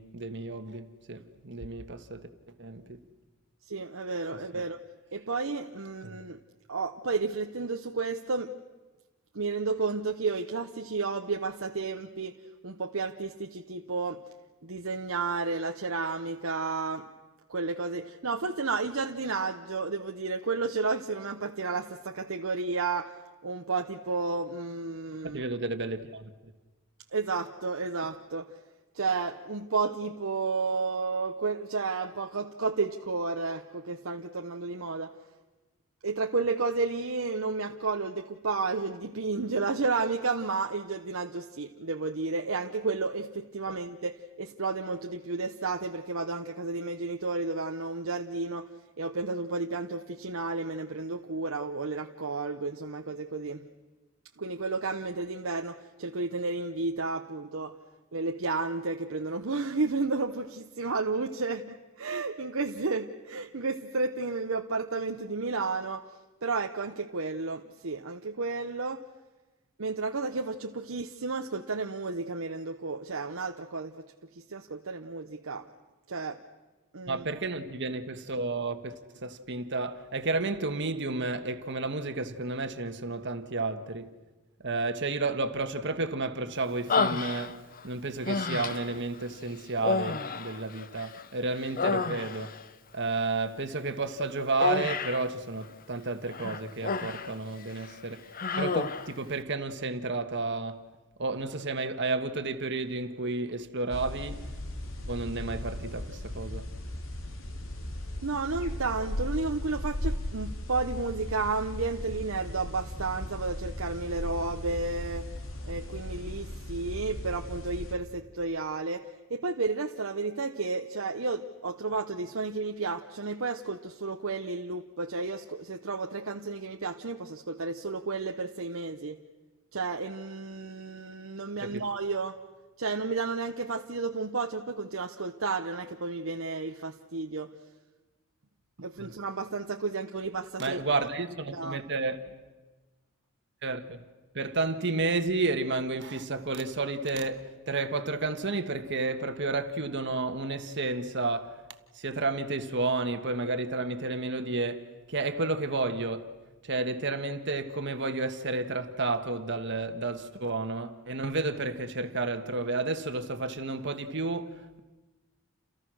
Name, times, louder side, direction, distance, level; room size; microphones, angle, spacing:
voice 1, 0.0-2.3 2.6-3.0 4.3-4.4 6.0-6.2 25.3-26.3 43.7-43.8 77.1-84.1 84.6-92.5 92.9-98.2 98.6-100.9 101.2-104.4 105.1-106.7 131.6-131.8 139.0-139.1 140.6-142.2 143.6-144.0 144.3-151.6 151.9-156.3 156.6-164.8, right 3 dB, 60° right, 1.7 m, -31 dB
voice 2, 3.7-4.8 5.1-6.4 6.7-8.5 9.3-12.3 12.6-14.2 14.6-17.1 17.5-23.1 23.4-25.4 27.1-28.5 28.9-35.1 36.0-48.7 49.0-53.6 54.4-57.7 58.1-66.0 66.4-69.0 69.8-74.0 74.3-75.7 76.1-76.4 76.9-77.2 108.2-115.3 115.6-129.2 129.7-132.3 132.8-137.5 138.8-140.8 141.5-141.8, right 4 dB, 80° right, 1.0 m, -32 dB
Human voice, 86.9-87.8 88.2-89.0 89.8-91.2 91.5-92.6 94.6-95.3 96.3-97.3 97.7-97.9 98.3-99.1, left 4 dB, 45° left, 1.0 m, -30 dB
sound 1, 103.9-118.0, left 1 dB, 70° left, 3.1 m, -37 dB
29.5 x 28.5 x 6.4 m
head